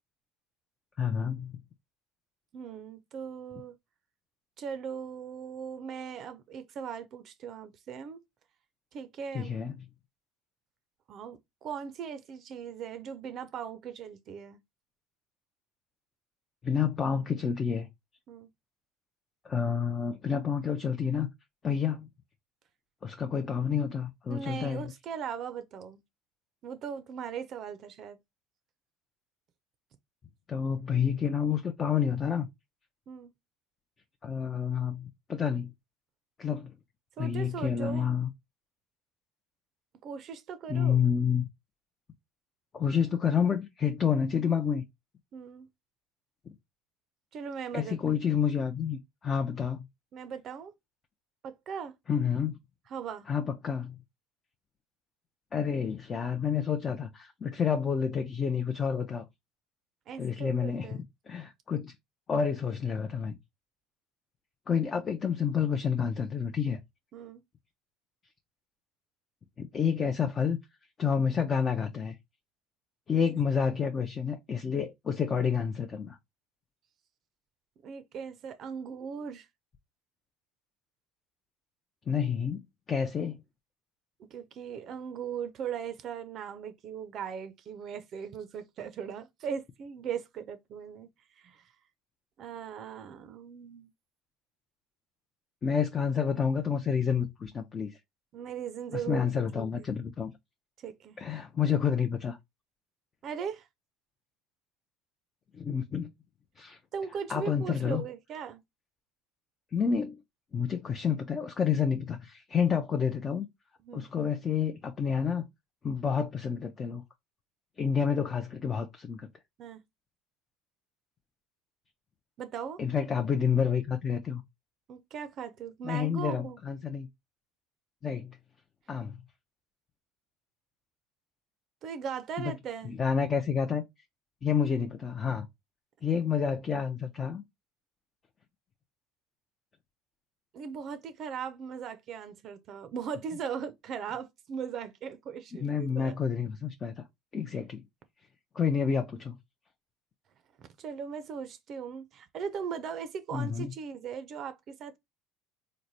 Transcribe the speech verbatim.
हाँ, हाँ। हुँ, तो चलो मैं अब एक सवाल पूछती हूँ आपसे, ठीक है? ठीक है। अ, कौन-सी ऐसी चीज़ है जो बिना पाँव के चलती है? बिना पाँव के चलती है? हुँ, अ, बिना पाँव के वो चलती है ना, पहिया। उसका कोई पाँव नहीं होता और वो चलता नहीं, है। उसके अलावा बताओ। वो तो तुम्हारा ही सवाल था शायद। तो पहिए के अलावा उसका पाँव नहीं होता ना। हुँ, अ, पता नहीं, मतलब सोचो, पहिए के सोचो, अलावा। कोशिश तो करो। हम्म, कोशिश तो कर रहा हूँ बट हिट तो होना चाहिए दिमाग में। हुँ, चलो मैं ऐसी मदद कोई चीज मुझे याद नहीं। हाँ बताओ। मैं बताऊँ? पक्का? हम्म हम्म, हवा। हाँ पक्का। अरे यार, मैंने सोचा था बट फिर आप बोल देते कि ये नहीं, कुछ और बताओ। तो ऐसे इसलिए थोड़ी मैंने होता है। कुछ और ही सोचने लगा था मैं। कोई नहीं, आप एकदम सिंपल क्वेश्चन का आंसर दे दो, ठीक है। हुँ, एक ऐसा फल जो हमेशा गाना गाता है। ये एक मजाकिया क्वेश्चन है, इसलिए उस अकॉर्डिंग आंसर करना। एक ऐसा अंगूर। नहीं, कैसे? क्योंकि अंगूर थोड़ा ऐसा नाम है कि वो गाय की में से हो सकता है थोड़ा, ऐसे ही गेस करा था मैंने। अम, मैं इसका आंसर बताऊंगा तो मुझसे रीजन मत पूछना प्लीज। मैं रीज़न बस मैं ज़रूर आंसर बताऊंगा, पूछूँगी। चलो बताऊंगा। ठीक है। मुझे खुद नहीं पता। अरे! तुम कुछ भी आप आंसर पूछ करो। लोगे क्या? नहीं नहीं, मुझे क्वेश्चन पता है, उसका रीजन नहीं पता। हिंट आपको दे देता हूँ। हुँ, उसको वैसे अपने यहाँ ना बहुत पसंद करते हैं लोग। इंडिया में तो खास करके बहुत पसंद करते हाँ, बताओ। हैं। इनफैक्ट आप भी दिन भर वही खाते रहते हो। क्या खाते हो? मैं हिंट दे मैंगो? रहा हूँ, आंसर नहीं। राइट। आम। तो ये गाता बट रहता है? गाना कैसे गाता है ये मुझे नहीं पता। हाँ, ये एक मजाकिया आंसर था। ये बहुत ही खराब मज़ाकिया आंसर था। बहुत ही स खराब मज़ाकिया क्वेश्चन मैं भी मैं था। खुद नहीं समझ पाया था एग्जैक्टली exactly. कोई नहीं, अभी आप पूछो। चलो मैं सोचती हूँ। अच्छा तुम बताओ ऐसी कौन-सी हम्म चीज़ है जो आपके साथ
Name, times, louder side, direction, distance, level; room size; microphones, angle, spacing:
voice 1, 1.0-1.6 9.3-9.8 16.6-17.9 19.4-21.3 21.6-22.1 23.0-24.9 30.5-32.5 34.2-35.7 36.4-36.7 37.2-38.3 40.7-41.5 42.7-44.9 47.7-49.9 52.1-52.6 53.3-54.0 55.5-59.3 60.2-61.0 61.3-61.9 62.3-63.4 64.7-66.8 69.6-70.6 71.0-72.1 73.1-76.2 82.1-82.6 82.9-83.4 95.6-98.0 98.9-100.3 101.2-102.4 105.5-106.1 106.6-106.8 107.3-108.0 109.7-110.2 110.5-113.5 113.9-115.5 115.8-117.0 117.8-119.3 122.8-124.4 125.8-127.1 128.0-128.4 128.9-129.2 132.4-132.5 132.8-133.8 134.4-135.5 136.0-137.4 145.5-147.0 147.3-147.8 148.5-149.4 153.3-153.7, left 7 dB, 30° left, 0.5 m, -29 dB
voice 2, 2.5-3.8 4.6-8.2 8.9-9.7 11.1-14.6 18.3-18.5 24.3-26.0 26.6-28.2 33.1-33.3 37.2-38.1 40.0-41.0 45.3-45.7 47.3-48.0 50.1-50.7 51.4-51.9 52.9-53.3 60.1-61.0 67.1-67.4 73.1-73.4 77.8-79.5 84.3-91.1 91.4-91.7 92.4-93.9 98.3-99.7 100.8-101.2 103.2-103.7 106.9-108.6 113.9-114.1 119.6-119.8 122.4-122.8 124.9-126.6 131.8-133.0 140.5-146.1 150.6-155.0, right 7 dB, 50° right, 0.5 m, -39 dB
3.1 x 2.1 x 3.9 m
supercardioid pair, 95°, 0 cm